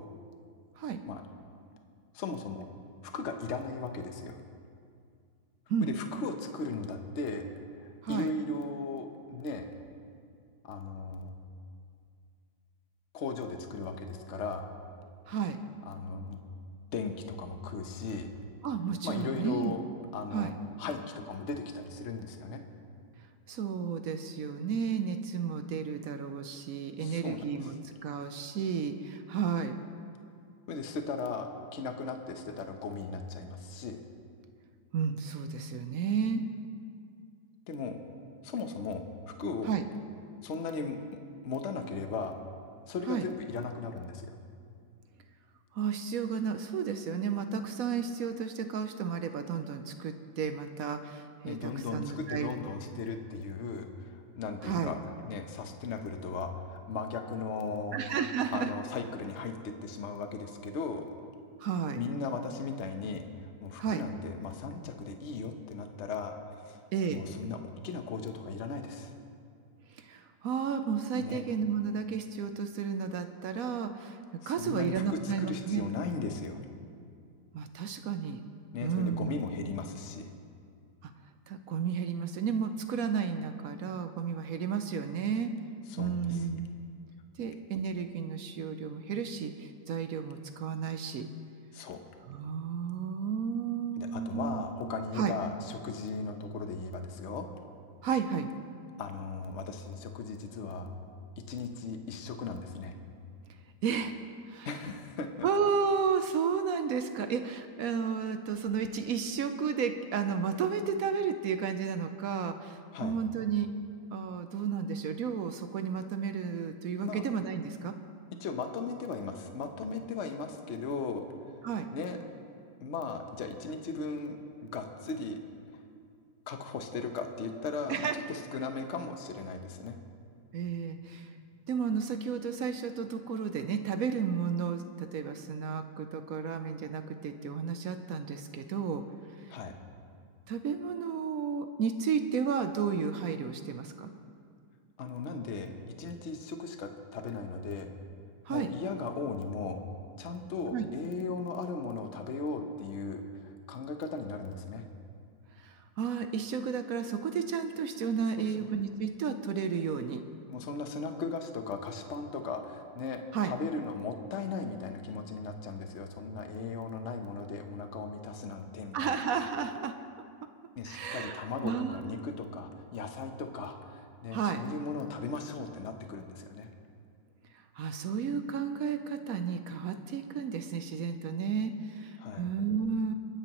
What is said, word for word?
はい、まあ、そもそも服がいらないわけですよ。で、うん。服を作るのだって、いはい。ろいろね、あの、工場で作るわけですから、はい。あの、電気とかも食うし、あ、もまあ、ちろんいろいね。ろ、あはい。の、廃棄とかも出てきたりするんですよね。そうですよね。熱も出るだろうし、エネそうなんルギーもです。使うし、はい。それで捨てたら、着なくなって捨てたらゴミになっちゃいますし、うん、そうですよね。でも、そもそも服はい。をそんなに持たなければ、それがはい。全部いらなくなるんですよ。あ、必要がなそうですよね。まあ、たくさん必要として買う人もあれば、どんどん作って、また、えね、え、たどんどんくさんの作ってどんどん捨てるっていう、なんていうはい。か、ね、サステナブルとは真逆の、あの、サイクルに入ってってしまうわけですけど、はい。みんな私みたいに、もうはい。服なんて、まあ、さん着でいいよってなったら、ええ。もうそんな大きな工場とかいらないです。ああ、もう最低限のもね。のだけ必要とするのだったら、そんなに数はいらなくなり服作るますね。必要ないんですよ。まあ、確かに。うね、それでゴミん。も減りますし。あ、たゴミ減りますよね。もう作らないんだから、ゴミは減りますよね。うそうなんです。ん。で、エネルギーの使用量も減るし、材料も使わないし。そう。あで、あとは、他にあ。はい。言えば、食事のところで言えばですよ。はいはい。あの、私、食事実はいちにちいっ食なんですね。え！ああ、そうなんですか。え、あの、えっと、そのいち一食で、あの、まとめて食べるっていう感じなのか、もうほんとはい。に、ああ、どうなんでしょう、量をそこにまとめるというわけではまあ、ないんですか？一応まとめてはいます。まとめてはいますけど、はい。ね、まあ、じゃあいちにちぶんがっつり確保してるかって言ったら、ちょっと少なめかもしれないですね。ええ。でも、あの、先ほど最初のところでね、食べるもの、例えばスナックとかラーメンじゃなくてっていうお話あったんですけど、はい。食べ物についてはどういう配慮をしてますか？あの、なんで、いちにちいっ食しか食べないので、はい。もう嫌が応にも、ちゃんとはい。栄養のあるものを食べようっていう考え方になるんですね。ああ、一食だからそこでちゃんと必要なそうそう。栄養については取れるように。もうそんなスナック菓子とか菓子パンとかね、はい。食べるのもったいないみたいな気持ちになっちゃうんですよ。そんな栄養のないものでお腹を満たすなんてみたいな。ね、しっかりあ卵とか肉とか野菜とか、ね、あ、はい。そういうものを食べましょうってなってくるんですよね。あ、そういう考え方に変わっていくんですね、自然とね。はうーい。ん。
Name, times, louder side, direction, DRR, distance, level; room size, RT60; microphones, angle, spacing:
voice 1, 2.1-2.6 3.0-4.4 5.8-7.4 7.7-9.7 10.6-11.3 13.1-14.7 15.9-16.4 16.9-18.3 19.0-19.8 20.1-20.5 20.8-22.6 27.0-27.7 30.7-34.0 37.7-38.0 38.4-39.7 40.4-41.0 41.4-42.4 42.9-44.3 51.4-58.0 58.5-61.1 62.0-66.3 66.6-66.8 67.1-67.6 67.8-69.1 71.2-71.4 74.4-76.6 78.7-80.3 85.9-86.5 91.7-92.0 94.0-97.5 99.0-100.9 101.4-102.9 104.6-105.5 112.9-113.2 117.0-117.2 118.4-121.3 121.9-122.2 122.8-125.4 126.5-130.0 139.5-139.7 145.0-145.7 146.0-147.9 148.5-149.8 150.2-154.8 158.4-158.7 160.5-169.1 170.8-176.7 182.2-182.5, left 4 dB, 50° left, 5 dB, 0.9 m, -37 dB
voice 2, 15.3-15.6 18.6-19.7 20.3-20.5 23.5-29.8 34.9-36.4 39.7-39.8 43.1-43.3 45.7-52.5 54.6-54.9 57.9-58.7 61.6-62.0 63.8-64.0 66.9-67.2 69.9-74.2 74.5-75.9 77.5-78.4 78.8-79.4 81.0-81.1 81.5-85.5 86.0-86.7 87.4-91.3 92.3-94.6 95.1-95.4 98.0-98.5 103.8-104.1 104.5-104.7 105.4-113.7 114.1-117.9 121.6-121.9 127.9-128.2 130.5-131.3 131.7-139.0 139.4-139.5 140.5-144.1 148.5-148.7 150.7-150.9 155.6-160.2 163.3-163.5 168.9-169.9 170.9-172.0 174.3-174.6 177.8-183.1, right 6 dB, 70° right, 8 dB, 0.9 m, -32 dB
28.0 x 10.0 x 3.0 m, 2.3 s
omnidirectional pair, 2.1 m